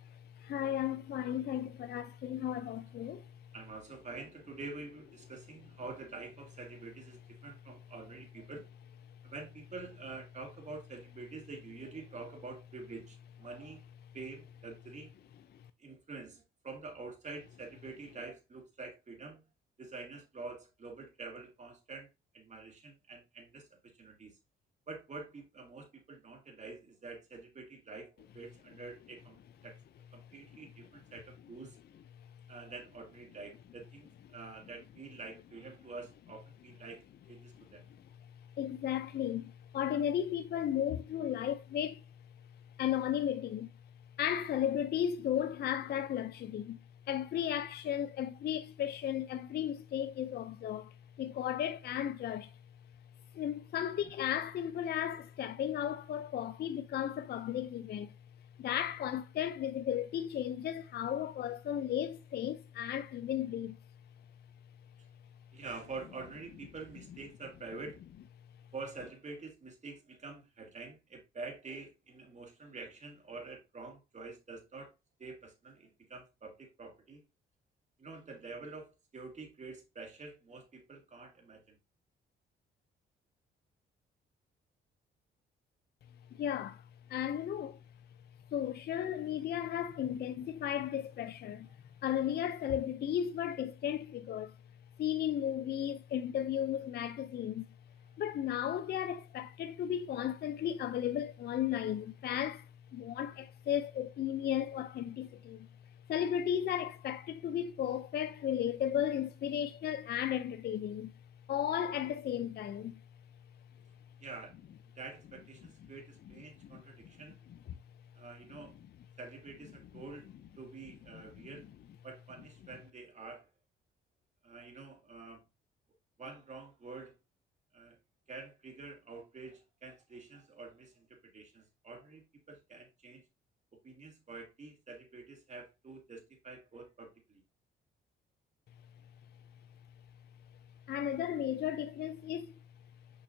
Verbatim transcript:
Hi, I'm fine. Thank you for asking. How about you? I'm also fine. So today we will be discussing how the life of celebrities is different from ordinary people. When people uh, talk about celebrities, they usually talk about privilege, money, fame, luxury, influence. From the outside, celebrity life looks like freedom, designers' clothes, global travel, constant admiration, and endless opportunities. But what peop- uh, most people don't realize is that celebrity life operates under a complex, completely different set of rules uh, than ordinary life. The things uh, that feel like freedom to us often feel like cages to them. Exactly. Ordinary people move through life with anonymity, and celebrities don't have that luxury. Every action, every expression, every mistake is observed, recorded, and judged. Sim- Something as simple as stepping out for coffee becomes a public event. That constant visibility changes how a person lives, thinks, and even breathes. Yeah, for ordinary people, mistakes are private. For celebrities, mistakes become headline. A bad day, in emotional reaction, or a wrong choice does not stay personal. It becomes public property. You know, the level of security creates pressure most people can't imagine. Yeah, and you know, social media has intensified this pressure. Earlier, celebrities were distant figures, seen in movies, interviews, magazines. But now they are expected to be constantly available online. Fans want access, opinions, authenticity. Celebrities are expected to be perfect, relatable, inspirational, and entertaining, all at the same time. Yeah, that expectations create a strange contradiction. Uh, you know, celebrities are told to be uh, real, but punished when they are. Uh, you know, uh, one wrong word uh, can trigger outrage, cancellations, or misinterpretations. Ordinary people can change opinions quietly. Celebrities have to justify both publicly. Another major difference is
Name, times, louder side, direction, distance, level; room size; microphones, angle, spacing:
voice 1, 0.4-3.3 38.6-42.0 42.8-43.7 44.2-46.8 47.1-52.5 53.3-58.1 58.6-63.8 86.4-86.8 87.1-87.8 88.5-91.7 92.0-94.5 95.0-97.7 98.2-102.6 102.9-105.7 106.1-111.1 111.5-113.0 116.7-116.8 140.9-142.5, left 10 dB, 55° left, 0.5 m, -34 dB
voice 2, 3.5-8.9 9.2-13.8 14.1-15.1 15.8-19.4 19.8-22.1 22.3-23.7 24.0-24.3 24.9-29.8 30.1-31.8 32.5-37.0 37.3-37.8 65.5-68.0 68.7-74.9 75.2-77.2 78.0-81.8 114.2-114.6 115.0-117.4 118.1-118.8 119.2-120.3 120.6-121.7 122.0-123.5 124.4-125.4 126.2-127.1 127.7-128.0 128.3-133.2 133.8-137.4, right 3 dB, 35° right, 2.4 m, -47 dB
6.6 x 5.6 x 2.6 m
cardioid pair, 90°, 20 cm